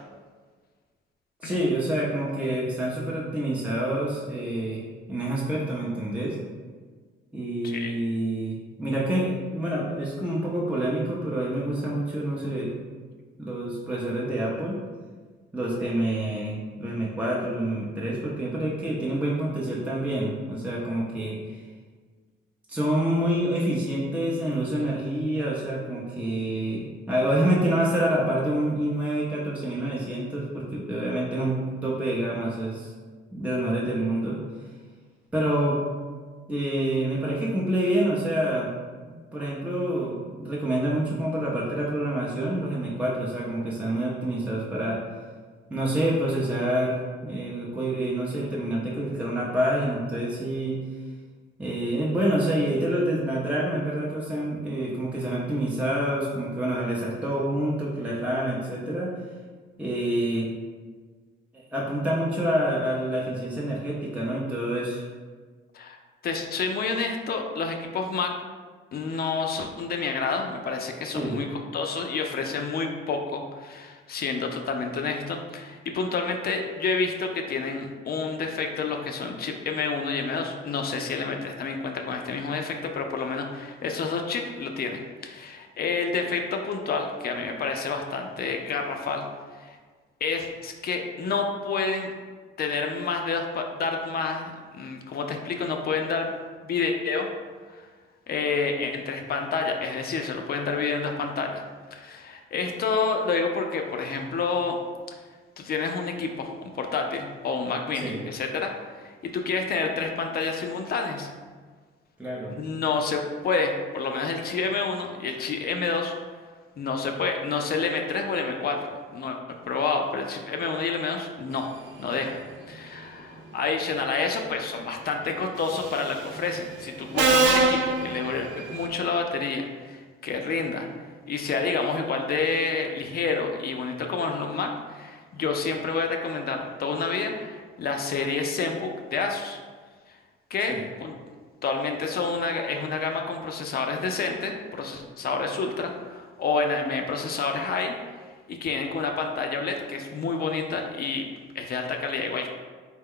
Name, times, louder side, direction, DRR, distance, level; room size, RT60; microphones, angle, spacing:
voice 1, 1.4-6.4 7.3-12.7 13.4-14.8 15.5-21.6 22.7-32.9 33.3-34.4 35.3-35.8 36.5-38.7 39.0-45.0 45.7-50.8 51.6-59.1 59.8-60.5 61.5-65.0 71.1-71.4 108.0-108.2 112.2-112.5 140.7-140.8, right 1 dB, 5° right, -5 dB, 0.6 m, -27 dB
voice 2, 66.2-68.3 68.9-89.3 89.5-89.8 90.2-92.1 92.6-96.3 96.6-97.3 97.7-97.9 98.3-101.6 101.9-104.8 105.6-111.3 112.6-116.1 116.8-119.4 119.7-121.7 122.0-122.4 122.7-130.9 131.3-139.6 140.1-140.2 140.5-140.7 141.0-141.1 141.6-147.9 148.5-151.3 151.5-152.5, left 4 dB, 50° left, 4 dB, 0.5 m, -29 dB
Subway metro underground, 125.7-126.0 127.2-128.9, right 3 dB, 70° right, 0.5 m, -23 dB
4.2 x 2.2 x 3.6 m, 1.5 s
cardioid pair, 90°, 20 cm